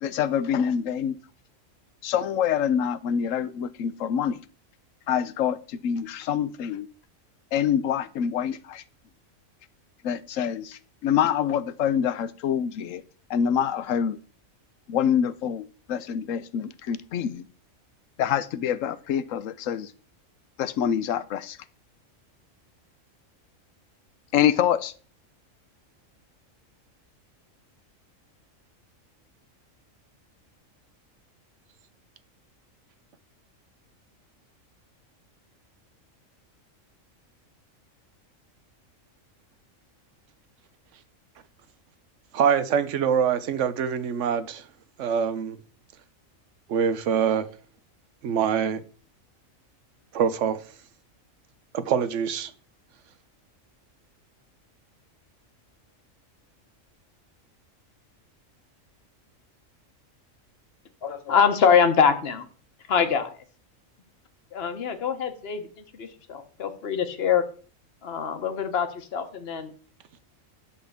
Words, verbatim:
that's ever been invented. Somewhere in that, when you're out looking for money, has got to be something in black and white that says, no matter what the founder has told you, and no matter how wonderful this investment could be, there has to be a bit of paper that says this money's at risk. Any thoughts? Hi, thank you, Laura. I think I've driven you mad um, with uh, my profile. Apologies. I'm sorry, I'm back now. Hi, guys. Um, yeah, go ahead, Dave, introduce yourself. Feel free to share uh, a little bit about yourself, and then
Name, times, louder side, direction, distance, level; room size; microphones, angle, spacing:
voice 1, 0.0-1.2 2.0-4.4 5.1-5.6 5.8-6.9 7.5-8.8 10.0-13.0 13.3-14.2 14.9-17.4 18.2-19.9 20.6-21.6 24.3-24.9, left 8 dB, 75° left, 1.1 m, -26 dB
voice 2, 42.3-44.6 45.0-45.6 46.7-47.5 48.2-48.8 50.1-50.6 51.7-52.5, right 7 dB, 65° right, 1.1 m, -24 dB
voice 3, 61.0-62.5 62.9-63.4 64.5-67.4 68.0-69.7, left 7 dB, 50° left, 1.3 m, -24 dB
11.0 x 3.8 x 7.1 m
omnidirectional pair, 1.4 m